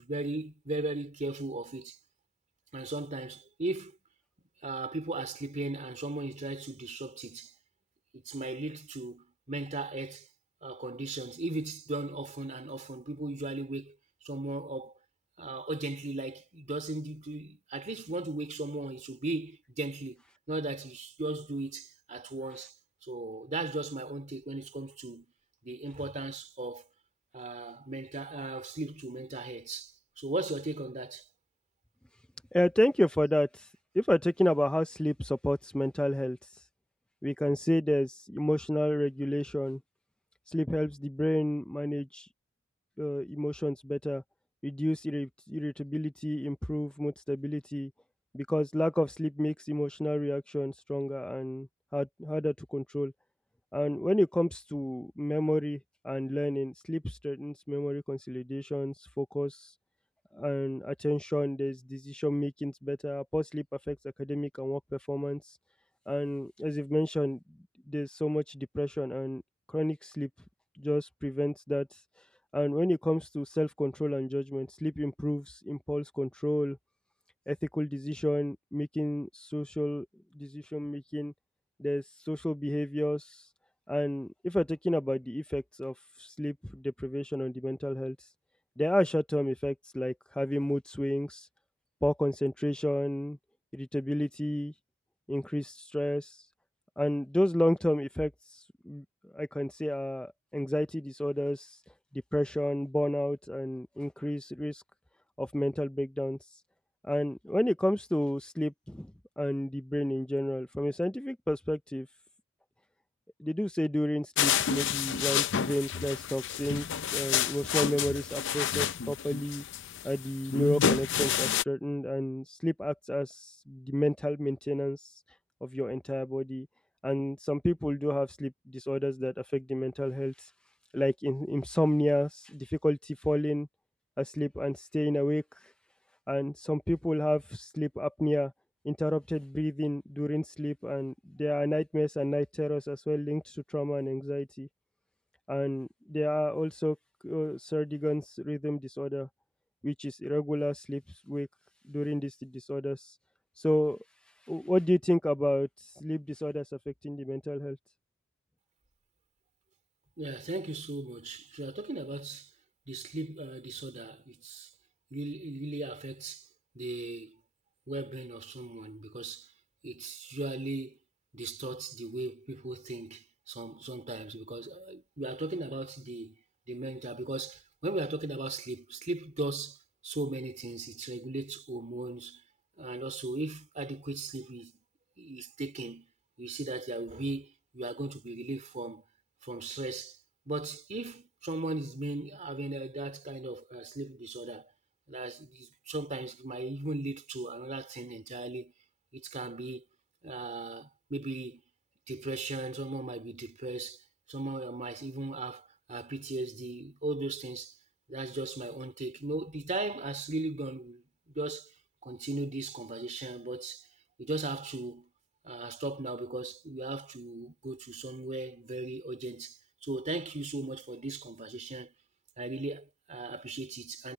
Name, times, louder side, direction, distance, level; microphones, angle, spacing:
voice 1, 0.0-2.0 2.7-4.0 4.6-7.5 8.1-10.3 10.6-14.0 14.2-14.9 15.4-22.7 23.0-25.3 25.6-26.9 27.3-31.3 160.2-162.5 162.9-164.7 165.1-166.5 166.7-167.4 167.9-169.5 169.8-171.0 171.3-176.4 176.7-179.8 180.0-182.4 182.8-184.8 185.2-186.1 186.4-189.0 189.4-190.2 190.5-194.7 195.1-198.7 199.1-199.8 200.2-201.6 202.1-207.8 208.1-211.0 211.3-211.7 212.0-213.9 214.2-215.1 215.4-221.9 222.4-224.1, right 2 dB, 35° right, 2.5 m, -37 dB
voice 2, 32.5-33.7 33.9-36.6 37.2-39.8 40.5-42.3 43.0-44.2 44.6-47.9 48.3-51.7 51.9-53.1 53.7-59.7 60.3-65.6 66.1-67.4 67.9-69.4 69.7-70.3 70.8-72.0 72.5-76.8 77.5-80.1 80.3-81.3 81.8-83.5 83.9-88.3 88.8-91.5 92.0-93.4 93.7-94.7 95.3-96.4 97.0-99.0 99.3-101.8 102.1-104.8 105.4-106.6 107.0-109.1 109.4-112.1 113.4-119.6 120.0-125.2 125.6-126.7 127.0-130.5 130.9-133.7 134.2-135.7 136.3-138.5 138.8-144.7 145.5-147.0 147.2-149.3 149.8-151.0 151.3-151.5 151.9-153.2 153.6-154.0 154.5-157.8, left 1 dB, 5° left, 0.5 m, -31 dB
sound 1, 114.4-121.6, left 8 dB, 60° left, 0.6 m, -29 dB
head